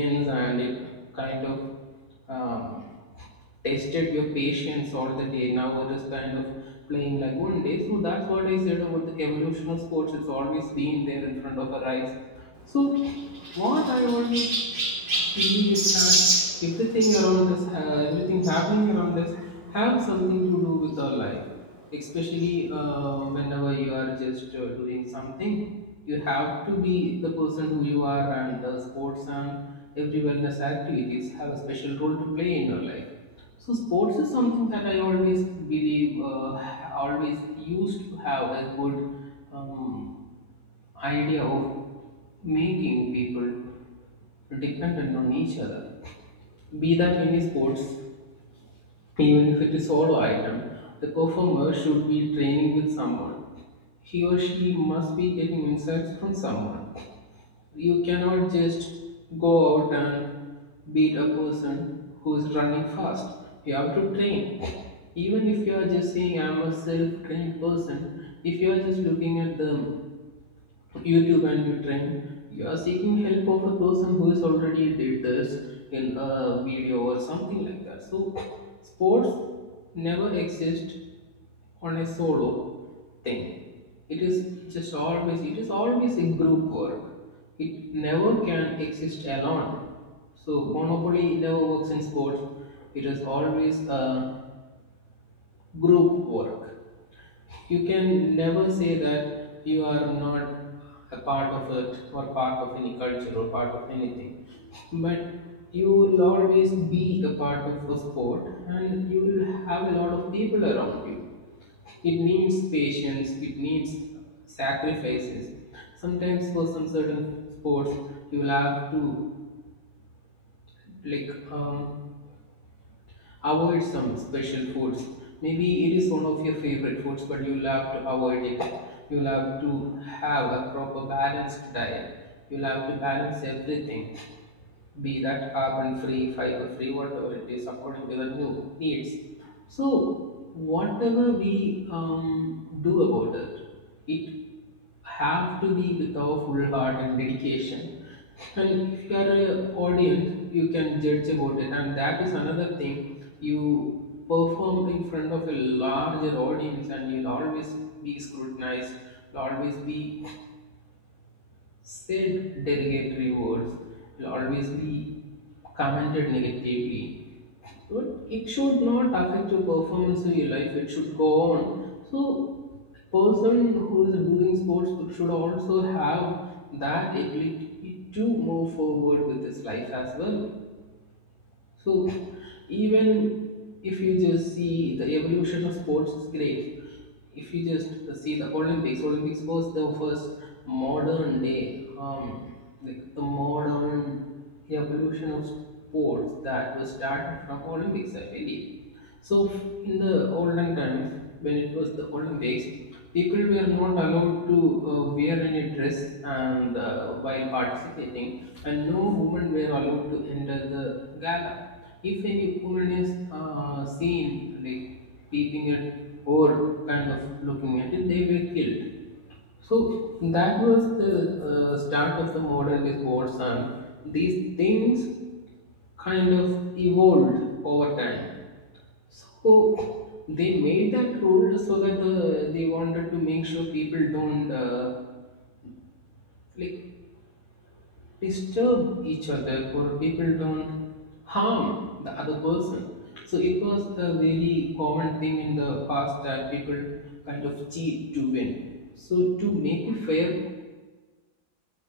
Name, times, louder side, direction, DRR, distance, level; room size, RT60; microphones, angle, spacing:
voice 1, 0.0-1.6 2.3-2.9 3.2-3.3 3.6-12.1 12.4-12.5 12.7-13.1 13.5-14.5 15.3-16.1 16.6-19.3 19.7-21.4 21.9-25.6 26.1-29.5 29.9-33.0 33.7-39.0 39.5-40.1 40.9-41.7 42.4-43.5 44.5-46.1 46.7-47.9 49.2-53.4 54.0-57.0 57.7-58.9 59.3-60.3 60.9-61.8 62.2-63.2 63.6-64.7 65.2-69.9 70.9-72.1 72.5-78.4 79.0-79.3 79.9-80.8 81.8-82.6 83.2-83.5 84.1-87.0 87.6-89.8 90.5-92.4 92.9-94.3 95.7-96.7 97.5-99.3 99.6-100.4 101.1-105.2 105.7-111.2 111.5-111.6 111.8-113.9 114.5-115.4 115.7-117.3 117.6-118.0 118.3-119.2 120.9-121.9 123.4-132.0 132.5-134.2 134.9-139.1 139.4-139.5 139.8-140.1 140.5-143.5 144.1-144.3 145.0-153.0 153.4-153.9 154.3-157.7 158.0-160.3 161.8-163.7 164.2-165.1 165.7-167.1 167.6-171.7 172.1-172.4 173.1-176.3 176.7-177.5 177.8-180.4 181.9-183.4 183.8-187.0 187.3-191.7 191.9-192.5 192.8-194.1 194.7-195.5 195.9-198.6 199.3-201.1 201.4-202.6 203.1-208.3 208.6-214.8 215.3-215.8 216.2-218.8 219.6-223.7 224.0-225.0 226.0-226.5 226.7-228.3 229.1-229.9 230.3-235.0 236.5-236.7 238.2-240.7 241.3-241.7 242.0-242.9 243.1-246.8 247.3-248.6 249.0-250.5, left 2 dB, 50° left, -4 dB, 4.8 m, -26 dB
Chirp tweet, 12.9-17.2 18.4-18.6 19.3-19.4 19.6-19.7 21.0-21.1, right 2 dB, 80° right, 6.1 m, -25 dB
27.0 x 12.5 x 8.4 m, 1.3 s
omnidirectional pair, 1.9 m